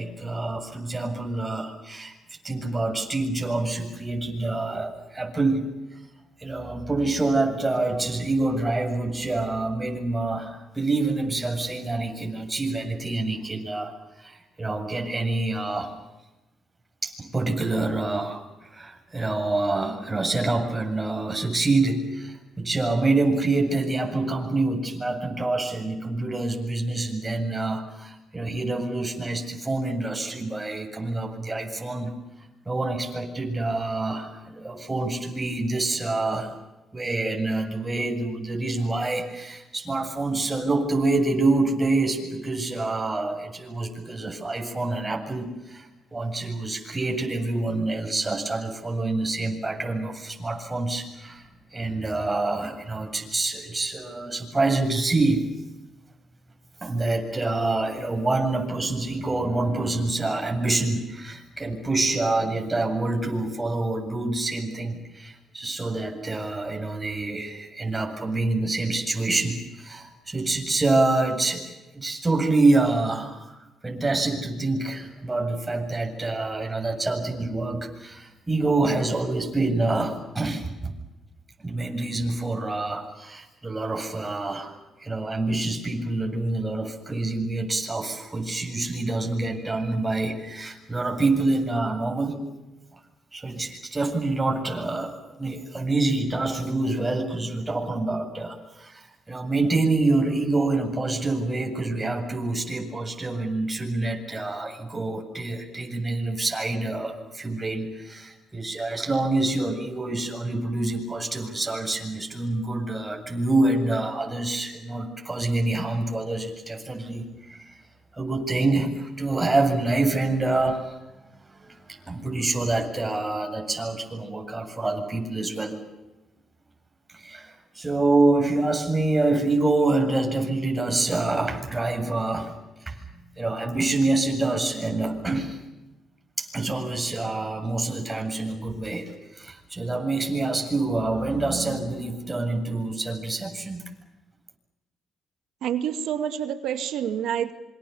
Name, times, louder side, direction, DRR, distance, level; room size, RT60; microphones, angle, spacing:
voice 1, 0.0-2.1 2.4-5.8 6.4-15.9 17.0-18.4 18.7-32.1 32.7-36.5 36.9-51.4 51.7-55.5 56.8-73.5 73.8-80.9 81.6-92.4 93.3-117.8 118.1-121.0 121.5-125.8 127.1-132.5 132.8-133.0 133.4-135.6 136.4-143.8, right 2 dB, 20° right, 3 dB, 7.8 m, -26 dB
voice 2, 145.6-147.5, right 9 dB, 80° right, 8 dB, 2.2 m, -27 dB
26.5 x 26.0 x 7.1 m, 0.99 s
cardioid pair, 90°, 0 cm